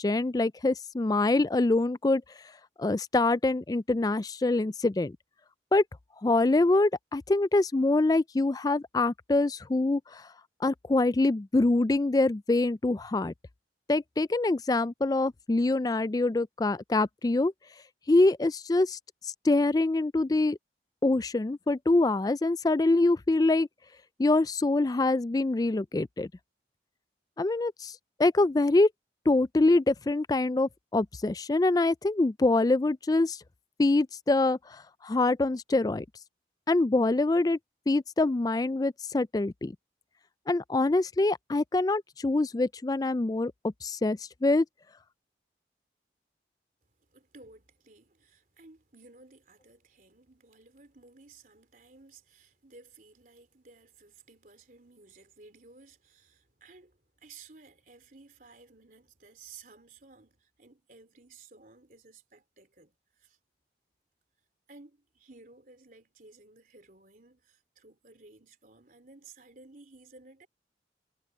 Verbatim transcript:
legend. Like his smile alone could uh, start an international incident. But Hollywood, I think it is more like you have actors who are quietly brooding their way into heart. Like take an example of Leonardo DiCaprio. He is just staring into the ocean for two hours, and suddenly you feel like your soul has been relocated. I mean, it's like a very totally different kind of obsession, and I think Bollywood just feeds the heart on steroids, and Bollywood it feeds the mind with subtlety. And honestly, I cannot choose which one I'm more obsessed with. Totally. And you know the other thing, Bollywood movies sometimes they feel like they're fifty percent music videos, and I swear every five minutes there's some song, and every song is a spectacle. And hero is like chasing the heroine through a rainstorm, and then suddenly he's in a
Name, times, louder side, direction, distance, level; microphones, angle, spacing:
voice 1, 0.0-2.2 2.8-5.1 5.7-5.8 6.2-10.2 10.6-13.3 13.9-17.5 18.1-19.0 19.4-20.6 21.0-23.7 24.2-26.3 27.4-27.9 28.2-28.9 29.3-33.4 33.8-36.1 36.7-37.6 37.9-39.7 40.5-43.5 43.8-44.7, left 2 dB, 20° left, 0.3 m, -25 dB
voice 2, 47.1-63.4 64.7-70.5, right 3 dB, 50° right, 3.7 m, -55 dB
head